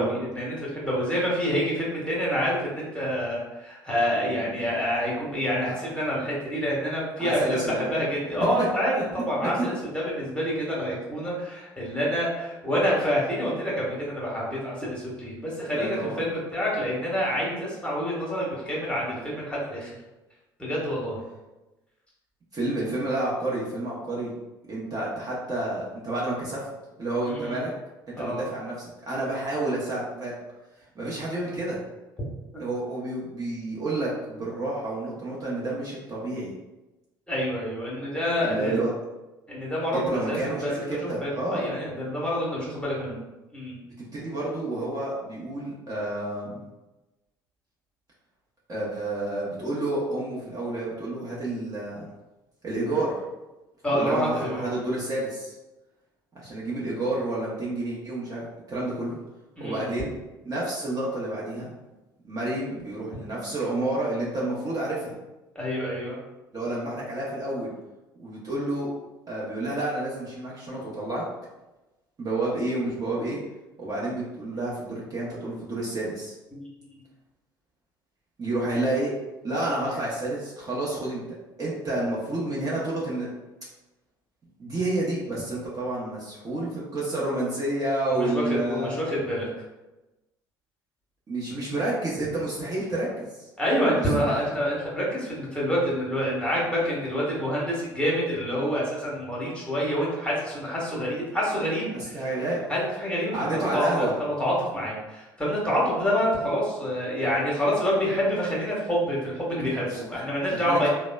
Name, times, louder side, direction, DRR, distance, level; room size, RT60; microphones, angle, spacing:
voice 1, 0.0-19.9 20.6-21.2 27.2-27.6 28.2-28.5 32.5-32.6 37.3-38.8 39.5-43.2 43.5-43.8 53.8-54.7 59.6-59.9 65.5-66.2 76.5-77.0 88.1-89.5 91.5-91.7 93.6-102.2 102.7-110.9, equal, 10° left, -5 dB, 1.1 m, -27 dB
voice 2, 7.2-8.0 8.3-8.7 9.4-9.5 15.7-16.2 22.5-24.3 24.7-26.7 27.0-27.7 28.2-30.3 30.9-31.8 32.6-36.5 38.4-38.9 39.9-41.6 44.1-46.6 48.7-52.0 52.6-53.1 53.9-55.5 56.3-59.2 59.6-60.1 60.4-61.7 62.2-65.1 66.5-67.7 68.2-68.9 69.3-71.2 72.2-73.4 73.8-76.3 78.4-79.1 79.4-81.2 81.6-83.3 84.6-88.9 91.3-93.5 93.9-94.4 102.1-102.6 103.3-104.1 109.6-110.0 110.6-110.9, right 2 dB, 35° right, -6 dB, 0.8 m, -29 dB
2.9 x 2.1 x 2.2 m, 1.0 s
hypercardioid pair, 55°, 11 cm